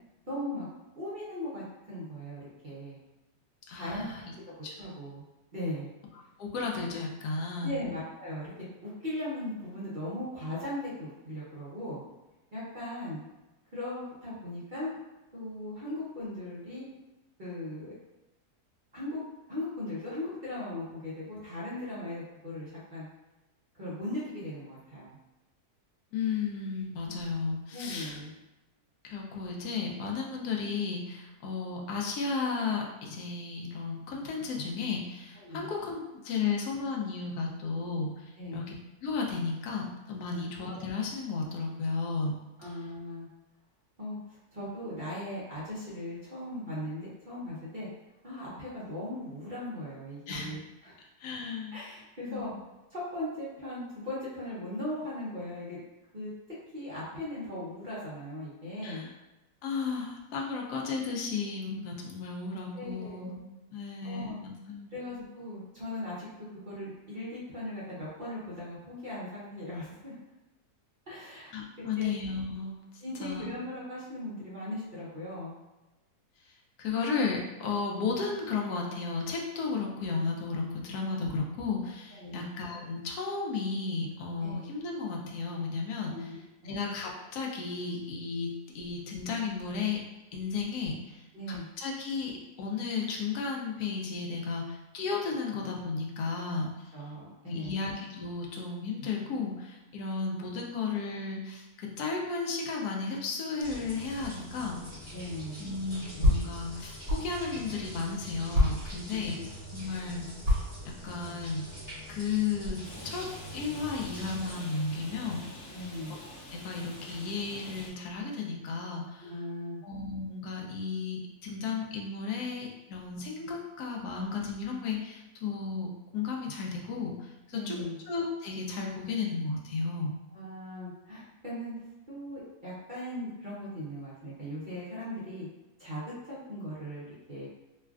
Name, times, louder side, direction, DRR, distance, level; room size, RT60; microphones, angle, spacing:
voice 1, 0.3-0.7 0.9-3.0 3.7-5.2 5.5-5.9 7.6-8.5 8.8-12.0 12.5-13.2 13.7-14.9 15.3-16.9 17.4-18.0 18.9-19.2 19.5-23.1 23.7-25.2 27.7-28.3 35.4-35.7 38.4-38.6 40.3-40.4 42.6-43.3 44.0-47.9 48.2-51.0 51.7-52.5 52.9-55.8 56.1-59.1 62.7-63.3 64.0-64.3 64.9-66.3 66.7-70.1 71.1-71.5 71.8-72.1 73.0-75.6 82.1-82.4 84.4-84.6 86.1-86.7 91.3-91.6 96.9-97.8 105.1-105.6 109.1-109.5 115.7-116.2 119.2-119.8 127.5-128.0 130.3-131.7 132.1-135.5 135.8-137.5, left 1 dB, 45° right, -9 dB, 0.7 m, -38 dB
voice 2, 3.7-4.2 4.6-4.7 6.4-7.8 26.1-28.2 29.0-38.8 39.0-42.4 50.3-50.5 51.2-51.8 52.3-52.6 58.8-59.1 59.6-63.4 63.7-65.0 71.5-72.8 73.2-73.5 76.8-90.0 90.3-96.9 97.4-104.8 105.6-109.4 109.7-110.3 110.8-111.6 112.1-115.4 116.1-116.2 116.5-119.3 119.8-130.1, left 4 dB, 75° left, 0 dB, 1.1 m, -34 dB
sound 1, 103.6-114.5, equal, 30° left, 1.2 m, -45 dB
sound 2, 106.2-107.3 107.8-107.9 108.5-109.4 110.3-112.8, left 1 dB, 60° right, 1.1 m, -28 dB
Rain, 112.8-117.9, left 1 dB, 55° left, 0.8 m, -46 dB
3.2 x 2.3 x 2.3 m, 1.1 s
omnidirectional pair, 1.7 m